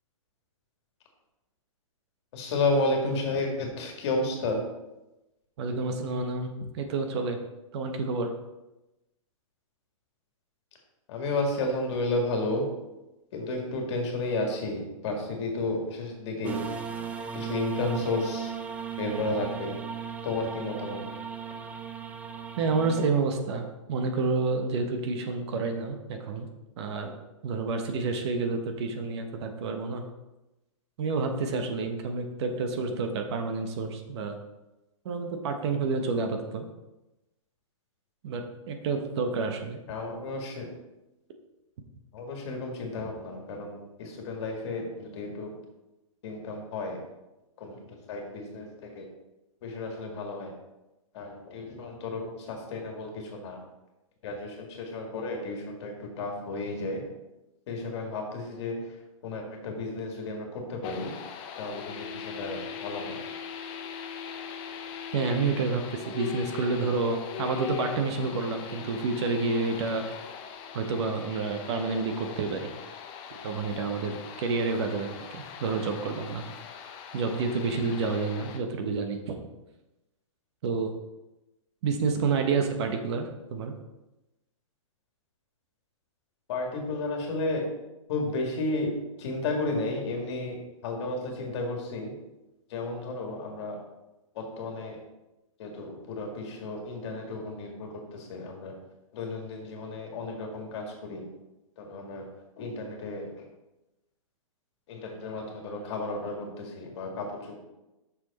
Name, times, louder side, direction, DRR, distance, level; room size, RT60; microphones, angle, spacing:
voice 1, 2.3-4.6 11.1-12.7 13.3-16.6 17.3-18.5 19.0-19.8 20.2-21.0 39.9-40.7 42.1-45.5 46.2-47.0 47.6-49.1 49.6-50.5 51.1-53.6 54.2-57.0 57.7-61.1 61.6-63.2 86.5-87.7 88.1-88.9 89.2-90.6 90.8-92.1 92.7-93.8 94.3-95.0 95.6-98.7 99.1-101.3 101.8-102.3 102.6-103.3 104.9-107.6, left 2 dB, 50° left, 1 dB, 2.1 m, -32 dB
voice 2, 5.6-7.4 7.7-8.3 22.6-26.5 26.8-27.1 27.4-30.0 31.0-34.4 35.0-36.7 38.2-39.8 65.1-70.1 70.7-72.7 73.4-76.4 77.1-79.5 80.6-80.9 81.8-83.7, right 4 dB, 50° right, 5 dB, 1.1 m, -29 dB
sound 1, 16.4-23.1, right 7 dB, 10° right, 0.3 m, -36 dB
Shortwave radio static & tones, 60.8-78.6, left 8 dB, 30° left, 0.7 m, -40 dB
6.3 x 6.3 x 4.2 m, 0.99 s
hypercardioid pair, 140°, 17 cm